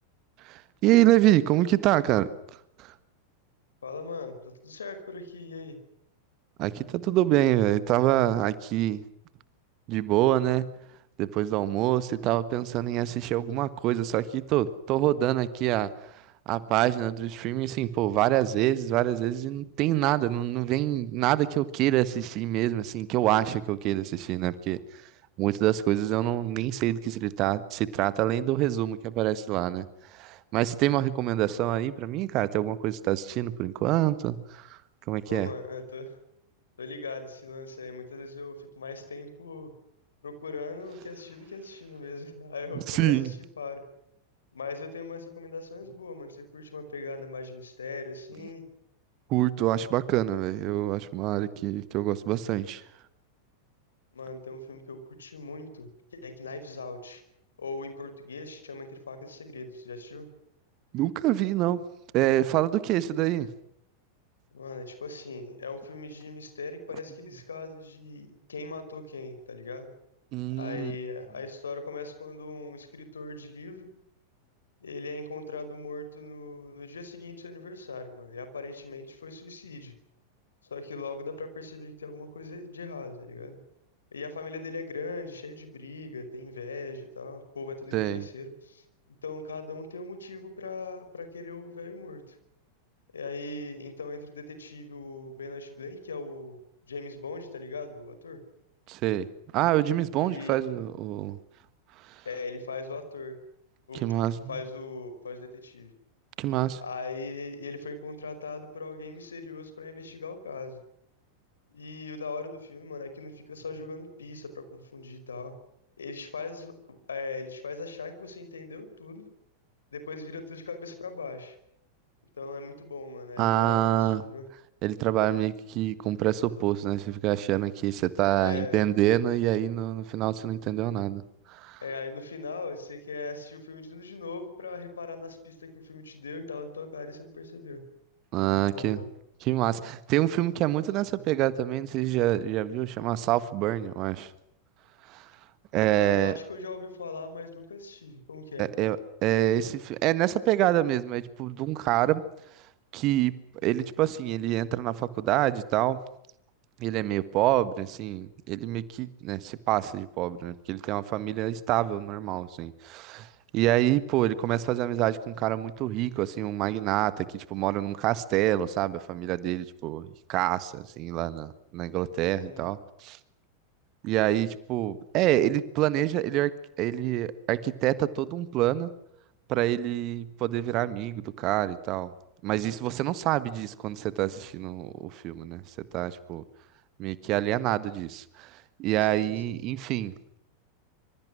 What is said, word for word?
E aí, Levi, como que tá, cara? Fala, mano. Tá tudo certo por aqui, e aí? Aqui tá tudo bem, velho. Tava aqui de boa, né? Depois do almoço e tava pensando em assistir alguma coisa, só que tô, tô rodando aqui a, a página do streaming, assim, pô, várias vezes, várias vezes e não tem nada, não, não vem nada que eu queira assistir mesmo, assim, que eu acho que eu queira assistir, né? Porque muitas das coisas eu não nem sei do que se, trata, se trata, além do resumo que aparece lá, né? Mas você tem uma recomendação aí pra mim, cara? Tem alguma coisa que você tá assistindo por enquanto? Como é que Pô, é? eu tô, tô ligado esse lance aí. Muitas vezes eu fico mais tempo procurando o que assistir do que assistindo mesmo. Aí eu começo Sim. e paro. Mas eu tenho umas recomendações boas, mano. Você curte uma pegada mais de mistério, assim? Curto, eu acho bacana, velho. Eu acho uma área que, que eu gosto bastante. Mano, tem um filme que eu curti muito, que é Knives Out. Ou em português chama Entre Facas e Segredos. Já assistiu? Nunca vi, não. É, fala do que esse daí? Mano, é tipo assim, é um filme de mistério que parece aqueles casos de quem matou quem, tá ligado? Hum, Aí a história começa quando um escritor de livro, ele é encontrado morto no, no dia seguinte do seu aniversário, mano, e aparentemente foi suicídio. Só que logo dá pra perceber que tem alguma coisa de errado, tá ligado? E a família dele é grande, cheia de briga, tem inveja e tal, o povo é tudo tem. interesseiro. Então cada um tem um motivo pra, pra querer o velho morto. E aí, então entra o detetive, o Bernard Blake, que é o James Bond, tá ligado? O ator. Sei. Ah, é o James Bond que faz Ele, o, o- é, ele faz o ator, Que o, massa. faz o, faz o detetive. Que massa. Aí ele foi contratado por alguém misterioso para investigar o caso. E o da hora do filme, mano, é que não fica só jogando pista pra confundir e tal. Ele te faz, é, ele te faz achar que você entendeu tudo, depois vira tudo de cabeça pra baixo. Então é muito bom, mano. É da hora esse Ah, filme. ele trabalha meio que com pressuposto, né? Você fica achando que você tá É, entendendo e aí no, no final você não entendeu nada. é, aí no final você quer assistir o filme tudo de novo pra reparar nas pistas que o filme te deu e tal, na tua cara e você não percebeu. Ah, Muito que, bom. que massa. Tem um filme que é muito nessa pegada também, não sei se já, já viu, chama South Burn, eu acho. Mano, eu acho que eu já ouvi falar, mas nunca assisti. Como que é? É, é, esse, fi- é nessa pegada mesmo, é tipo de um cara que ele, tipo assim, ele entra na faculdade e tal, ele é meio pobre, assim, ele meio que, né, se passa de pobre, né, porque ele tem uma família estável, normal, assim. E aí, pô, ele começa a fazer amizade com um cara muito rico, assim, um magnata que, tipo, mora num castelo, sabe? A família dele, tipo, caça, assim, lá na, na Inglaterra e Uhum. tal. E aí, tipo, é, ele planeja, ele, ar- ele arquiteta todo um plano pra ele poder virar amigo do cara e tal. Mas isso você não sabe disso quando você tá assistindo o o filme, né? Você tá, tipo, meio que alienado disso. E aí, enfim.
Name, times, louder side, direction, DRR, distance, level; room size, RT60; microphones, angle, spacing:
voice 1, 0.4-2.3 2.8-2.9 6.6-9.0 9.9-10.7 11.2-25.0 25.4-34.8 35.1-35.5 42.9-43.3 49.3-52.8 60.9-63.5 70.3-70.9 87.9-88.3 98.9-99.3 99.5-101.4 104.0-104.4 106.4-106.8 123.4-124.2 124.8-131.2 131.5-131.8 138.3-139.0 139.4-144.3 145.1-145.3 145.7-146.3 148.6-152.2 152.9-153.3 153.6-156.0 156.8-163.3 163.5-173.2 174.0-178.9 179.5-182.1 182.4-186.4 187.0-190.1, right 14 dB, 40° right, 16 dB, 1.6 m, -26 dB
voice 2, 3.8-5.8 35.3-36.2 36.8-39.7 40.2-43.8 44.5-48.6 54.1-57.2 57.6-60.3 64.5-69.9 70.6-73.9 74.8-79.9 80.6-83.6 84.1-92.4 93.1-96.6 96.9-98.4 100.2-100.6 102.3-103.4 103.9-104.0 104.5-105.9 106.8-110.8 111.7-115.5 116.0-119.3 119.9-121.6 122.4-124.5 128.4-128.8 129.1-129.2 131.8-137.8 138.4-139.1 145.9-148.7 172.3-172.7 189.0-189.6, left 3 dB, 70° left, 10 dB, 5.2 m, -39 dB
26.5 x 26.0 x 6.4 m, 0.75 s
figure-of-eight pair, 90°, 0 cm